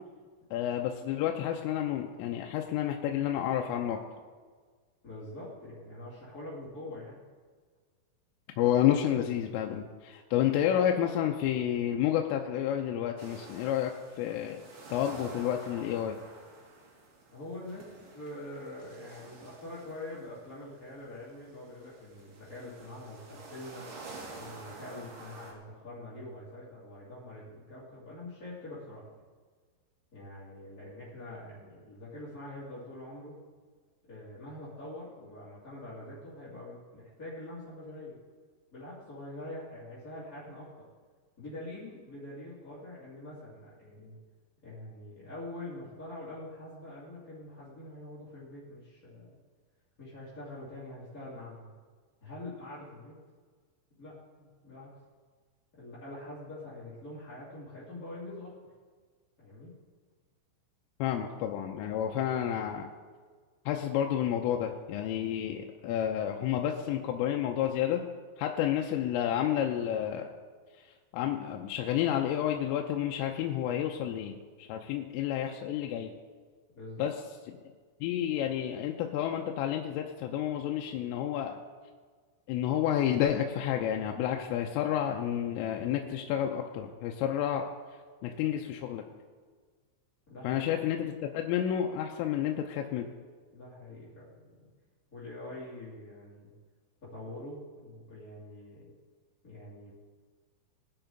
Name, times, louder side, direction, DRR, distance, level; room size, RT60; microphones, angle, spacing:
voice 1, 0.5-4.0 8.6-14.6 14.9-16.2 61.0-62.9 63.7-68.0 68.4-70.3 70.7-70.8 71.1-76.1 77.0-77.1 78.0-81.6 82.5-87.7 88.2-89.0 90.4-93.1, left 10 dB, 90° left, 1 dB, 3.3 m, -30 dB
voice 2, 5.0-7.2 17.3-23.9 24.4-29.1 30.1-33.4 34.1-38.2 38.7-40.9 41.4-44.2 44.6-49.3 50.0-51.7 52.2-53.2 54.0-54.9 55.7-58.6 59.4-59.8 76.7-77.1 90.3-90.7 93.5-94.4 95.1-96.5 97.0-98.8 99.4-99.9, left 1 dB, 25° left, -9 dB, 2.3 m, -44 dB
sound 1, 13.2-25.5, right 2 dB, 70° right, 4.9 m, -50 dB
20.0 x 10.5 x 4.0 m, 1.5 s
omnidirectional pair, 5.8 m